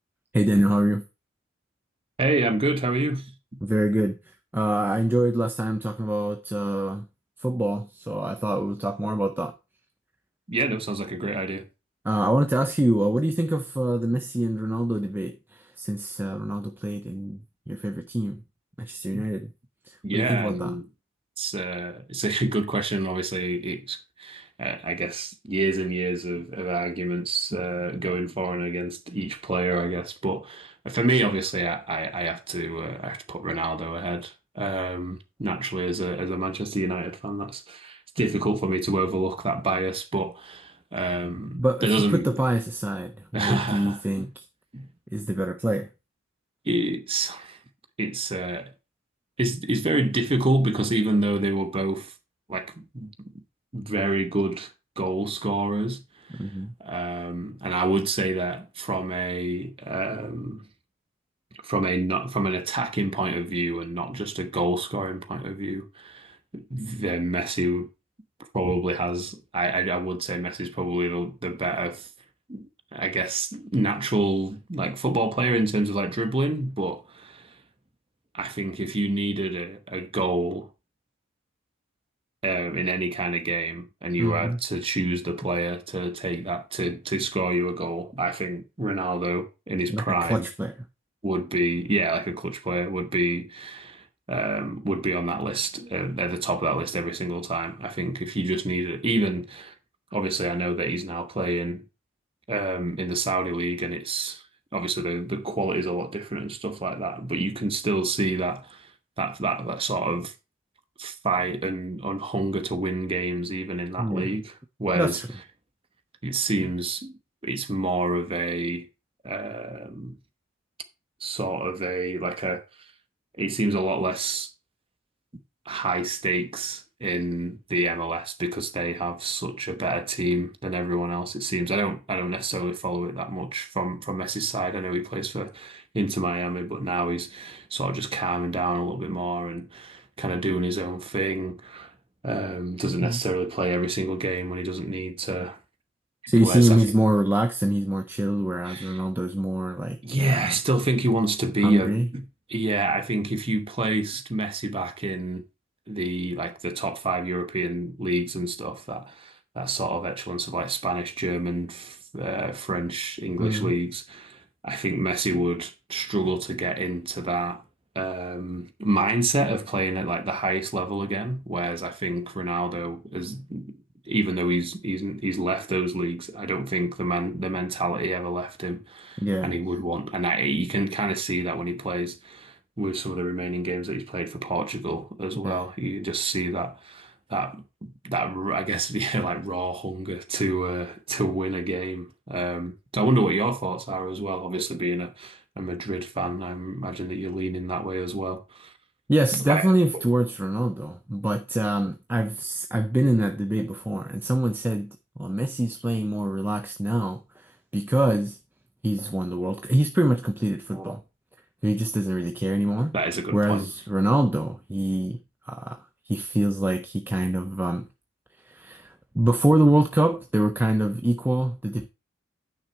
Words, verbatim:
Hey Daniel, how are you? Hey, I'm good. How are you? Very good. Uh, I enjoyed last time talking about uh, football, so I thought we would talk more about that. Yeah, no, sounds like a great idea. Uh, I wanted to ask you, uh, what do you think of uh, the Messi and Ronaldo debate since uh, Ronaldo played in your favorite team, Manchester United? What do you think Yeah, about that? um, it's uh, it's a good question. Obviously, it's uh, I guess years and years of, of arguments uh, going for and against each player, I guess. But for me, obviously, I, I, I have to uh, I have to put Ronaldo ahead. Um, naturally, as a as a Manchester United fan, that's it's difficult for me to overlook that bias. But um, But that if we put the doesn't. bias aside, what do you think is the better player? It's it's uh, It's it's very difficult because even though they were both like very good goal scorers, Hmm. um, and I would say that from a um, from a not from an attacking point of view and not just a goal scoring point of view, then Messi probably has. I I, I would say Messi's probably the, the better, I guess, natural like football player in terms of like dribbling, but. I think if you needed a, a goal um, in any kind of game, and you had Hmm. to choose the player to take that to to score you a goal, I think Ronaldo in his Like a prime clutch player. would be, yeah, like a clutch player would be um, would be on that list uh, at the top of that list every single time. I think if you just needed, even obviously, I know that he's now playing um, in the Saudi league, and it's obviously the the quality is a lot different and stuff like that. But you can still see that that that that sort of fight and on hunger to win games even in that Yeah, league. that's Whereas true. it seems it's more of a um, sort of a like a it seems a lot less high stakes in the M L S because they have such a better team than everyone else, it seems. I don't I don't necessarily follow it that much from from Messi's side. I know he plays for Inter Miami, but now he's sort of just calming down a little bit more and kind of doing his own thing. Um, doesn't Mhm. necessarily play every single game when he doesn't need to. So you see Whereas him, I he's think, more relaxed and he's more chill, whereas Ronaldo's more like yeah, I uh, still think he wants to be a. hungry. Yeah, I think if you placed Messi back in the like the top five European leagues and stuff, that that sort of excellence of like Spanish, German, f- uh, French, English Mm. leagues, I think Messi would struggle to get into that um, mindset of playing at like the highest level again. Whereas I think Ronaldo is, even though he's he's he's left those leagues, I don't think the man the mentality ever left him, and Yeah. he would want. And I, you can kind of see that when he plays with some of the remaining games that he's played for Portugal as Yeah. well. You just see that that that I guess yeah, like raw hunger to uh, to win a game. Um, so I wonder what your thoughts are as well. Obviously, being a, a Madrid fan, I imagine that you're leaning that way as well. Yes, I, definitely towards Ronaldo. But um, I've s- I've been in that debate before, and someone said, "Well, Messi's playing more relaxed now because he's won the World Cup. He's pretty much completed football. He just doesn't really care anymore. that is a good point. Whereas Ronaldo, he uh, he feels like he kind of um, before the World Cup, they were kind of equal. The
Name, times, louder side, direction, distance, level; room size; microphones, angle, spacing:
voice 1, 0.3-1.0 3.6-7.1 7.4-9.5 12.0-17.4 17.7-18.4 18.8-19.5 19.9-20.8 41.6-44.4 45.1-45.9 56.3-56.7 84.2-84.6 89.9-90.7 114.0-114.3 115.0-115.3 143.0-143.2 146.3-150.6 151.6-152.1 163.4-163.7 179.2-179.5 185.4-185.6 199.1-208.4 208.8-211.0 211.6-212.9 213.3-215.2 215.5-217.9 218.4-221.9, right 1 dB, 10° right, 0.5 m, -25 dB
voice 2, 2.2-3.6 10.5-11.6 19.1-19.2 20.0-20.9 21.4-42.3 43.3-44.3 44.7-44.9 46.6-47.6 48.0-48.7 49.4-52.1 52.5-53.1 53.7-60.6 61.6-67.9 68.5-72.1 72.5-77.5 78.3-80.7 82.4-90.5 91.2-99.7 100.1-101.8 102.5-104.4 104.7-108.9 109.2-110.3 111.0-114.5 114.8-115.2 116.2-118.9 119.2-120.2 121.2-122.6 123.4-124.5 125.6-141.9 142.2-145.6 146.2-146.8 148.6-149.0 150.0-152.2 152.5-155.4 155.9-167.6 167.9-173.8 174.1-198.7 199.3-199.7 212.9-213.7, right 2 dB, 25° right, 1.0 m, -28 dB
9.8 x 6.1 x 4.5 m
head